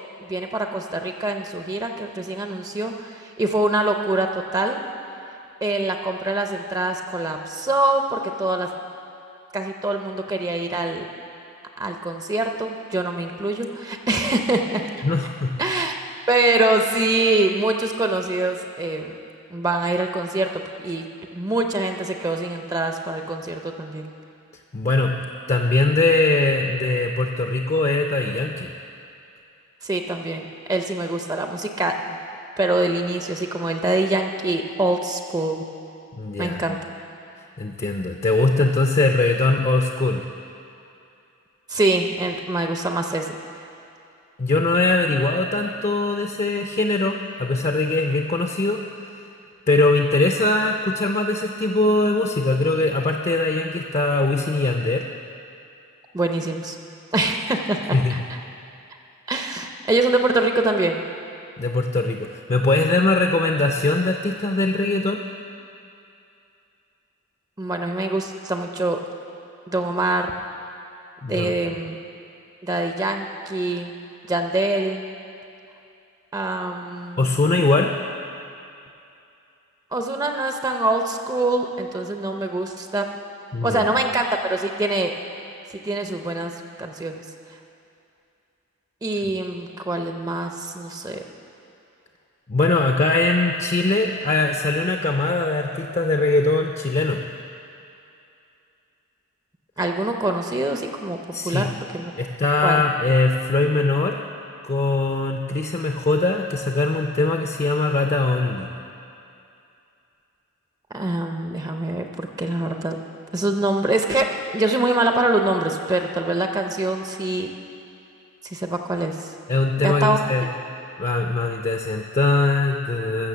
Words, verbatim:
viene para Costa Rica en su gira que recién anunció y fue una locura total. Eh, la compra de las entradas colapsó porque todas las, casi todo el mundo quería ir al, al concierto, yo no me incluyo. Pero sí, muchos conocidos eh, van a ir al concierto y mucha gente se quedó sin entradas para el concierto también. Bueno, también de, de Puerto Rico es Daddy Yankee. Sí, también. Él sí me gusta la música, pero del inicio, así como el Daddy Yankee old school. Yeah. Me encanta. Entiendo. ¿Te gusta entonces el reggaetón old school? Sí, me gusta más ese. Yo no he averiguado tanto de ese género, a pesar de que es bien conocido, pero me interesa escuchar más de ese tipo de música. Creo que aparte de Daddy Yankee está Wisin y Yandel. Buenísimos. Ellos son de Puerto Rico también. De Puerto Rico. ¿Me puedes dar una recomendación de artistas del reggaetón? Bueno, a mí me gusta mucho Don Omar, de no. Daddy Yankee, Yandel. Um, ¿Ozuna igual? Ozuna no es tan old school, entonces no me gusta. No. O sea, no me encanta, pero sí tiene, sí tiene sus buenas canciones. ¿Y cuál es más? No sé. Bueno, acá en Chile uh, salió una camada de artistas de reggaetón chileno. ¿Alguno conocido, así como popular? Sí. Porque no... Está eh, Floyd Menor con Chris M J, que sacaron un tema que se llama Gata Only. Um, déjame ver, porque la verdad, esos nombres, es que yo soy muy mala para los nombres, pero tal vez la canción sí, sí sepa cuál es. Es un tema Gata que se... Mamita sentada.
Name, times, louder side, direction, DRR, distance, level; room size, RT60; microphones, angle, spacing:
voice 1, 0.2-4.8 5.6-8.7 9.5-11.1 11.8-14.8 15.6-16.0 16.3-19.1 19.5-21.0 21.3-24.1 29.8-32.2 32.6-35.6 36.4-36.8 41.7-43.4 56.1-56.8 57.1-58.2 59.3-61.0 67.6-69.0 69.7-70.3 71.3-72.0 72.6-73.9 74.3-75.0 76.3-77.5 79.9-83.1 83.6-85.1 85.8-86.5 86.8-87.2 89.0-91.2 99.8-101.2 101.4-101.7 101.9-102.1 102.6-102.8 110.9-113.0 113.3-117.5 118.4-119.3 119.8-120.2, right 2 dB, 20° right, 5 dB, 0.5 m, -24 dB
voice 2, 15.0-15.5 24.7-25.1 25.5-28.7 36.2-36.8 37.6-40.2 44.4-48.8 49.7-55.1 57.9-58.1 61.6-65.2 71.2-71.5 77.2-77.9 83.5-83.8 92.5-97.2 101.3-101.7 102.2-104.2 104.6-108.7 119.5-120.4 121.0-123.3, left 2 dB, 35° left, 3 dB, 0.5 m, -21 dB
14.5 x 6.7 x 6.8 m, 2.7 s
head